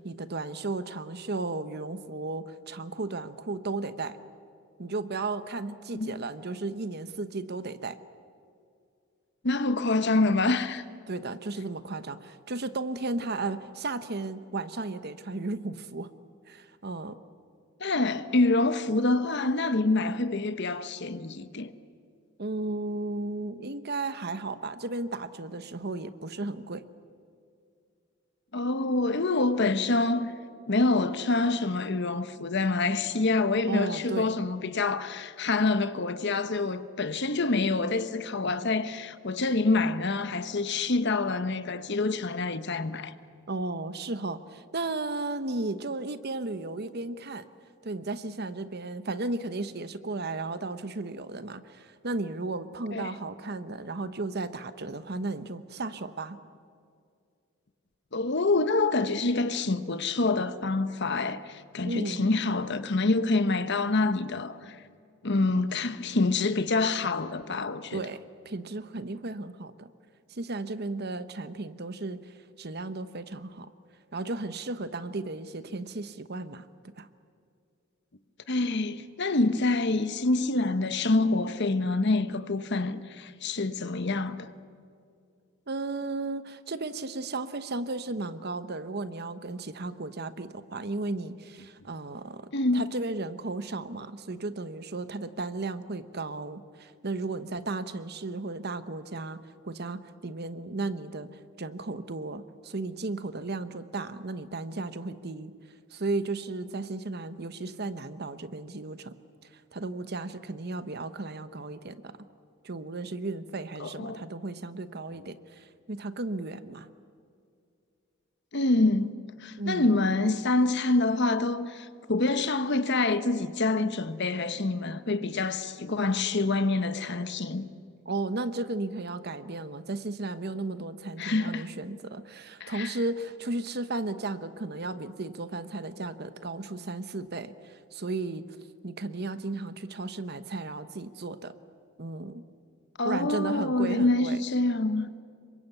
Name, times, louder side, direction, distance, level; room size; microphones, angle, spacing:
voice 1, 0.0-4.2 4.8-8.0 11.1-16.1 16.5-17.2 22.4-26.8 33.7-34.4 43.5-47.5 47.8-56.4 61.8-62.2 67.9-69.9 70.3-73.7 74.1-76.7 77.0-77.1 85.7-105.5 105.9-109.2 109.5-112.2 112.6-116.9 119.6-119.9 128.1-138.6 138.8-141.5 142.0-142.4 143.0-144.4, right 2 dB, 50° right, 1.0 m, -34 dB
voice 2, 9.4-10.8 17.8-21.7 28.5-30.4 30.7-43.1 52.9-53.1 58.1-64.8 65.2-68.0 78.5-84.5 92.5-92.9 113.8-114.2 118.5-127.7 131.2-131.6 132.6-132.9 143.0-145.1, left 3 dB, 55° left, 1.1 m, -26 dB
27.0 x 23.5 x 8.2 m
head